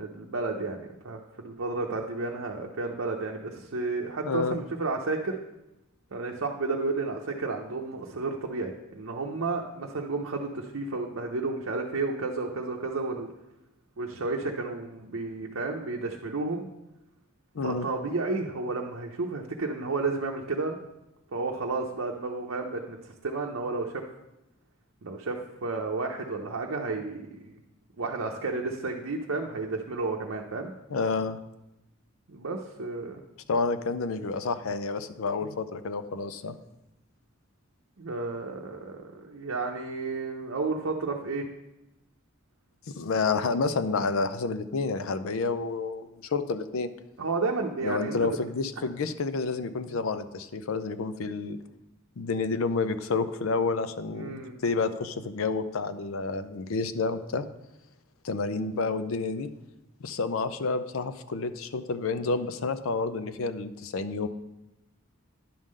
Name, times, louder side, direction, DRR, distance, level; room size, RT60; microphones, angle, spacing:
voice 1, 0.0-5.4 6.1-13.3 14.0-16.7 17.6-20.8 21.3-24.0 25.0-27.6 28.0-30.7 32.3-33.2 38.0-41.5 47.2-48.2 54.2-54.5, right 3 dB, 80° right, 0 dB, 0.7 m, -32 dB
voice 2, 4.2-4.6 17.5-17.9 30.9-31.4 33.5-36.6 42.9-46.9 47.8-51.6 52.2-57.5 58.2-59.5 60.0-64.3, left 4 dB, 85° left, 11 dB, 0.5 m, -29 dB
10.5 x 3.7 x 6.3 m, 0.93 s
head